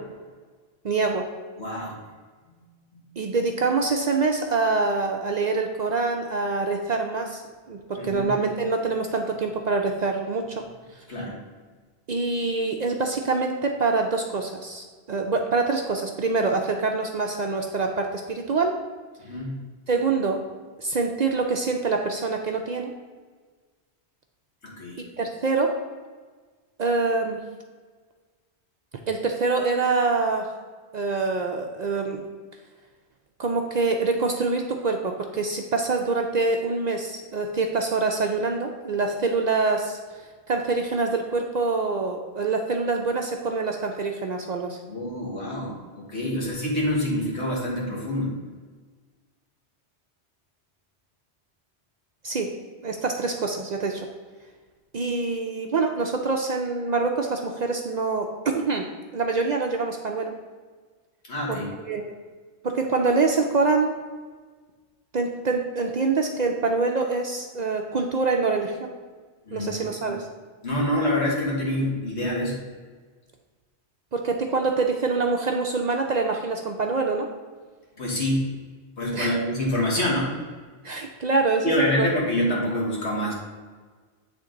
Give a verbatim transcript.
Nieva. Wow. Y dedicamos ese mes a, a leer el Corán, a rezar más, porque Ujú. normalmente no tenemos tanto tiempo para rezar mucho. Claro. Y es básicamente para dos cosas, eh, bueno, para tres cosas. Primero, acercarnos más a nuestra parte espiritual. Ujú. Segundo, sentir lo que siente la persona que no tiene. Ok. Y tercero, eh, el tercero era eh, eh, como que reconstruir tu cuerpo, porque si pasas durante un mes eh, ciertas horas ayunando, las células cancerígenas del cuerpo, las células buenas se comen las cancerígenas o algo así. Oh, wow. Ok, o sea, sí tiene un significado bastante profundo. Sí, estas tres cosas, ya te he dicho. Y bueno, nosotros en Marruecos las mujeres no, la mayoría no llevamos pañuelo, Ah, ok. porque, porque cuando lees el Corán te, te- entiendes que el pañuelo es eh, cultura y no religión. No sé si lo Mm. sabes. No, no, la verdad es que no tenía idea de eso. Porque a ti cuando te dicen una mujer musulmana te la imaginas con pañuelo, ¿no? Pues sí, pues con la desinformación, ¿no? Claro, eso Y es obviamente porque yo tampoco he buscado más.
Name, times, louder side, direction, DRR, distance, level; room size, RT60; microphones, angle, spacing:
voice 1, 0.8-1.3 3.2-7.4 7.7-10.6 12.1-18.8 19.9-20.4 20.8-22.9 25.0-25.8 26.8-27.4 29.1-30.5 30.9-32.2 33.4-44.8 52.2-52.5 52.8-54.1 54.9-58.9 59.1-60.3 61.5-62.0 62.6-63.9 65.1-68.9 69.5-70.3 74.1-77.3 79.1-79.4 80.8-82.1, right 4 dB, 55° right, 3 dB, 0.5 m, -25 dB
voice 2, 1.6-1.9 2.5-2.6 2.9-3.0 8.0-8.3 11.1-11.4 19.2-19.6 24.6-25.0 44.9-48.3 61.2-61.7 69.5-70.1 70.6-72.6 78.0-78.5 79.0-80.3 81.6-83.3, left 1 dB, 75° left, -4 dB, 1.8 m, -26 dB
8.5 x 3.5 x 3.8 m, 1.4 s
omnidirectional pair, 1.2 m